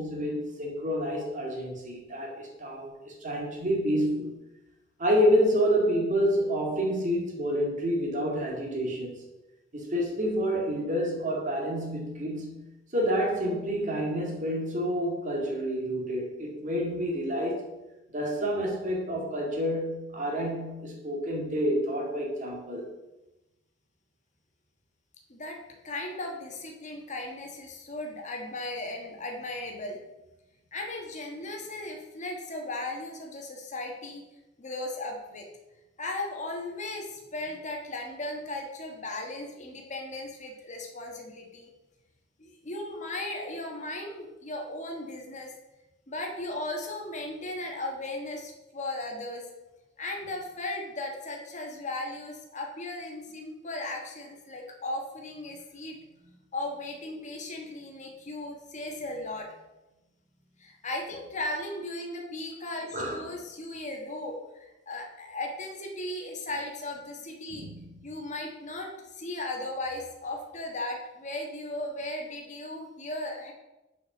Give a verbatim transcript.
with synchronized urgency that sound strangely peaceful. I even saw the peoples offering seats voluntary without hesitations, especially for elders or parents with kids. So that simply kindness felt so culturally rooted. It made me realize that some aspect of culture aren't spoken, they thought by example. That kind of disciplined kindness is so admire and admirable, and it generously reflects the values of the society grows up with. I have always felt that London culture balanced independence with responsibility. You mind you mind your own business, but you also maintain an awareness for others. And I felt that such as values appear in simple actions like offering a seat or waiting patiently in a queue says a lot. I think traveling during the peak hour shows you a raw, uh, authenticity sides of the city you might not see otherwise. After that, where do you, where did you hear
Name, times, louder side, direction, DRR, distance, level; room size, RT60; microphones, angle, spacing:
voice 1, 0.0-4.3 5.0-9.2 9.7-12.6 12.9-17.7 18.1-22.9 62.9-63.3 67.6-68.0, equal, 40° right, -1 dB, 2.0 m, -28 dB
voice 2, 25.8-30.0 30.7-34.2 34.6-35.5 36.0-41.7 42.4-45.5 46.1-49.5 50.0-56.0 56.2-59.5 60.6-67.7 68.0-73.5, left 2 dB, 40° left, 1 dB, 1.3 m, -36 dB
7.0 x 5.1 x 5.9 m, 1.0 s
head